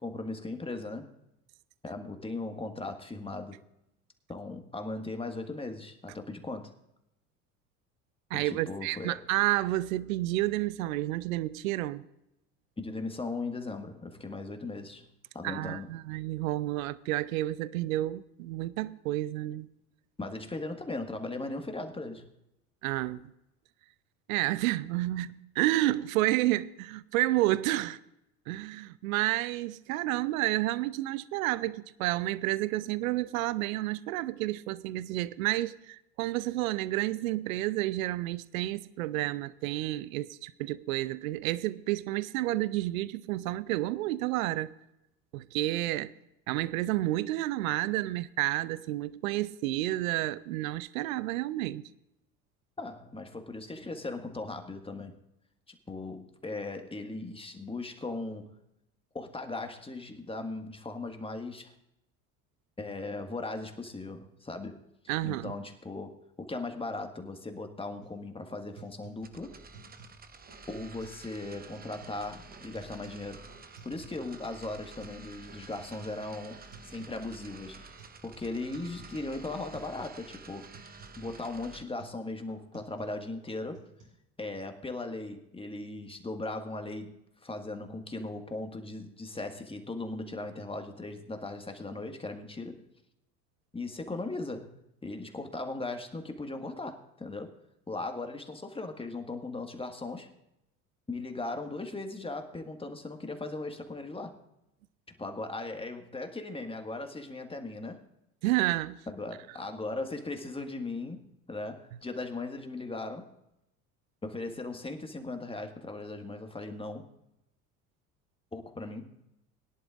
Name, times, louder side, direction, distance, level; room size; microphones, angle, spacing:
voice 1, 0.0-1.1 1.8-3.6 4.3-6.7 8.3-9.2 12.8-15.0 15.3-15.9 20.2-22.3 52.8-55.2 55.7-58.5 59.1-61.7 62.8-64.8 65.2-66.1 66.4-69.5 70.7-73.5 73.8-76.6 76.8-77.9 78.2-80.6 81.1-83.8 84.4-87.2 87.4-92.8 93.7-97.5 97.9-100.3 101.1-104.3 105.2-108.0 109.1-111.2 111.5-113.3 114.2-117.1 118.5-119.2, left 2 dB, 15° left, 1.7 m, -38 dB
voice 2, 8.3-12.0 15.4-19.7 22.8-23.3 24.3-28.0 28.5-44.7 45.3-46.1 46.5-51.8 65.1-65.5 108.4-109.0, right 16 dB, 75° right, 0.6 m, -30 dB
sound 1, 68.0-68.2 68.5-70.2 70.5-71.2 71.5-72.2 72.5-74.2 74.5-77.2 77.5-78.2 78.5-79.2 79.5-80.2 80.5-83.2 83.5-84.0, right 4 dB, 90° right, 5.8 m, -54 dB
sound 2, 69.2-81.8, right 4 dB, 20° right, 1.0 m, -50 dB
21.5 x 11.0 x 2.5 m
hypercardioid pair, 70°, 42 cm